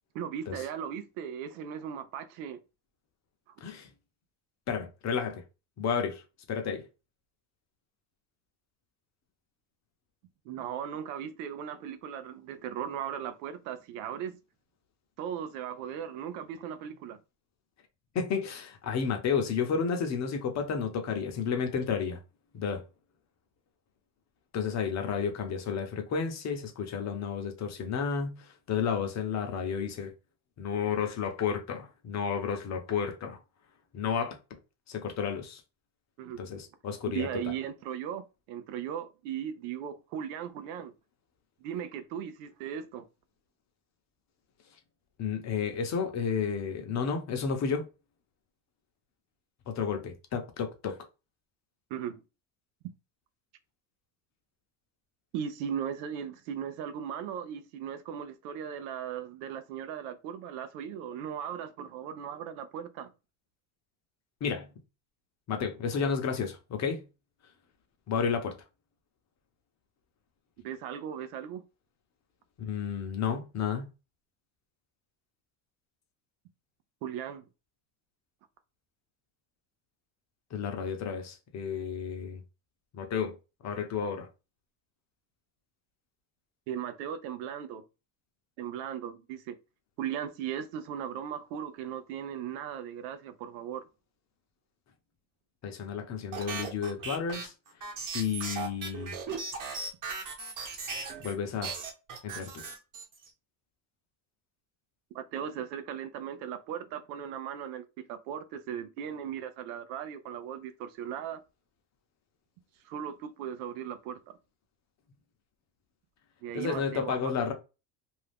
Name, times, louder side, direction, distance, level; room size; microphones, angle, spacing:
voice 1, 0.1-2.6 10.5-14.4 15.2-17.2 36.2-36.5 37.1-40.9 41.6-43.1 51.9-52.2 55.3-63.1 70.6-71.6 77.0-77.4 86.7-87.9 88.6-89.6 90.0-93.8 105.1-111.4 112.8-114.4 116.4-117.4, right 9 dB, 90° right, 0.6 m, -37 dB
voice 2, 4.7-5.4 5.8-6.2 6.5-6.9 18.1-22.2 22.5-22.8 24.5-30.1 30.6-33.4 33.9-34.4 34.9-35.6 36.4-37.5 45.2-47.9 49.7-51.0 64.4-64.7 65.5-67.1 68.1-68.6 72.6-73.9 80.5-82.4 82.9-83.4 83.6-84.3 95.6-97.5 98.1-99.2 101.2-101.7 102.2-102.6 116.5-117.5, left 6 dB, 40° left, 0.7 m, -31 dB
sound 1, 96.3-101.3 101.6-103.3, right 4 dB, 45° right, 1.1 m, -37 dB
2.7 x 2.3 x 3.3 m
cardioid pair, 115°, 43 cm